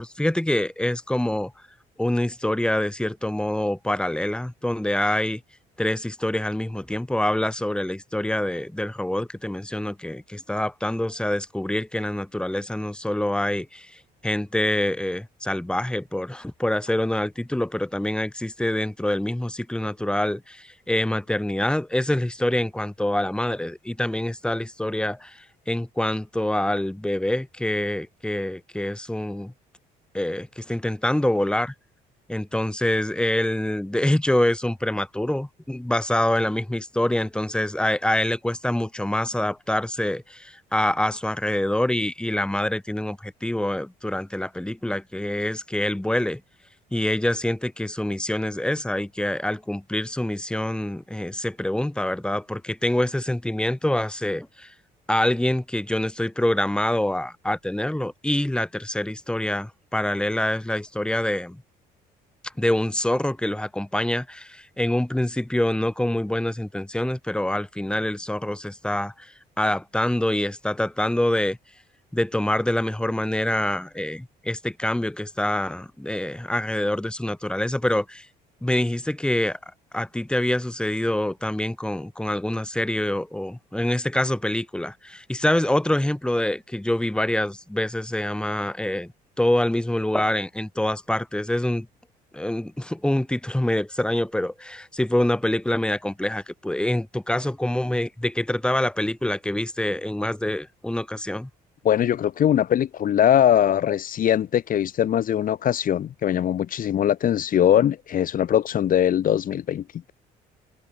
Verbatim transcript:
Pues fíjate que es como una historia de cierto modo paralela, donde hay tres historias al mismo tiempo. Habla sobre la historia de- del robot que te menciono que, que está adaptándose a descubrir que en la naturaleza no solo hay gente eh, salvaje, por, por hacer honor al título, pero también existe dentro del mismo ciclo natural eh, maternidad. Esa es la historia en cuanto a la madre. Y también está la historia en cuanto al bebé, que, que, que es un eh, que está intentando volar. Entonces, él, de hecho, es un prematuro basado en la misma historia. Entonces, a, a él le cuesta mucho más adaptarse a, a su alrededor y, y la madre tiene un objetivo eh, durante la película que es que él vuele. Y ella siente que su misión es esa y que al cumplir su misión eh, se pregunta, ¿verdad? Porque tengo ese sentimiento hace a alguien que yo no estoy programado a, a tenerlo. Y la tercera historia paralela es la historia de, de un zorro que los acompaña en un principio no con muy buenas intenciones, pero al final el zorro se está adaptando y está tratando de, de tomar de la mejor manera eh, este cambio que está eh, alrededor de su naturaleza. Pero me dijiste que a a ti te había sucedido también con, con alguna serie o, o, en este caso película. Y sabes, otro ejemplo de que yo vi varias veces se llama eh, Todo al mismo lugar en, en todas partes. Es un, un, un título medio extraño, pero sí fue una película media compleja que pude. En tu caso, ¿cómo me, de qué trataba la película que viste en más de una ocasión? Bueno, yo creo que una película reciente que he visto en más de una ocasión, que me llamó muchísimo la atención, es una producción del dos mil veinte.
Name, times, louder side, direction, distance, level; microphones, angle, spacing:
voice 1, 0.0-1.5 2.0-5.4 5.8-13.9 14.2-29.5 30.1-31.7 32.3-46.4 46.9-54.7 55.1-61.6 62.6-71.6 72.1-78.3 78.6-79.6 79.9-89.1 89.4-91.9 92.3-101.5, left 1 dB, 5° left, 6.0 m, -25 dB
voice 2, 101.8-110.1, left 10 dB, 55° left, 4.8 m, -21 dB
cardioid pair, 110°, 17 cm